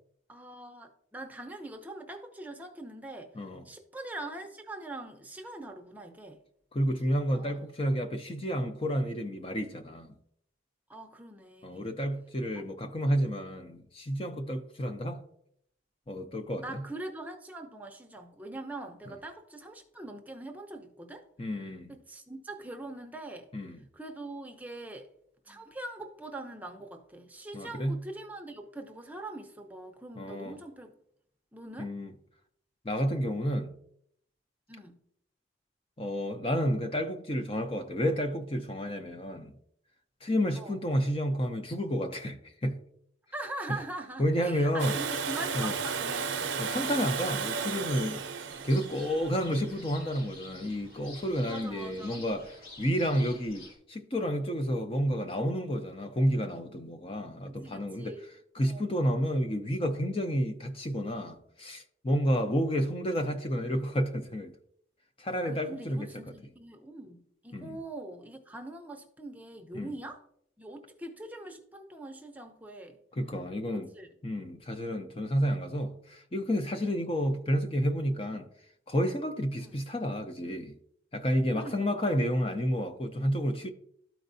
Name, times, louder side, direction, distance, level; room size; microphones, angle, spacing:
voice 1, 0.3-3.4 3.6-6.4 7.3-7.6 10.9-11.9 12.5-12.7 16.6-21.2 21.9-23.5 23.9-25.1 25.4-30.9 31.5-31.9 34.7-35.0 40.6-40.8 43.3-46.7 51.4-52.3 57.5-58.2 58.6-58.8 65.4-70.2 70.6-73.0 73.7-74.1 79.6-79.9 81.5-82.1, right 2 dB, 10° right, 0.7 m, -43 dB
voice 2, 6.7-10.1 11.6-15.2 16.1-16.8 19.1-19.2 21.4-21.9 23.5-23.8 27.5-28.0 30.2-30.6 31.8-32.1 32.8-33.7 36.0-39.5 40.2-42.8 44.2-45.0 45.5-45.7 46.6-48.2 48.6-58.2 58.5-64.5 65.2-66.1 67.5-67.8 69.7-69.9 73.1-73.9 74.2-78.5 78.9-80.7 81.1-83.7, equal, 30° left, 0.6 m, -30 dB
Domestic sounds home sounds, 44.8-50.6 52.5-52.6, right 6 dB, 85° right, 0.6 m, -34 dB
sound 1, 48.5-53.7, left 3 dB, 85° left, 3.1 m, -50 dB
13.0 x 4.5 x 2.6 m
head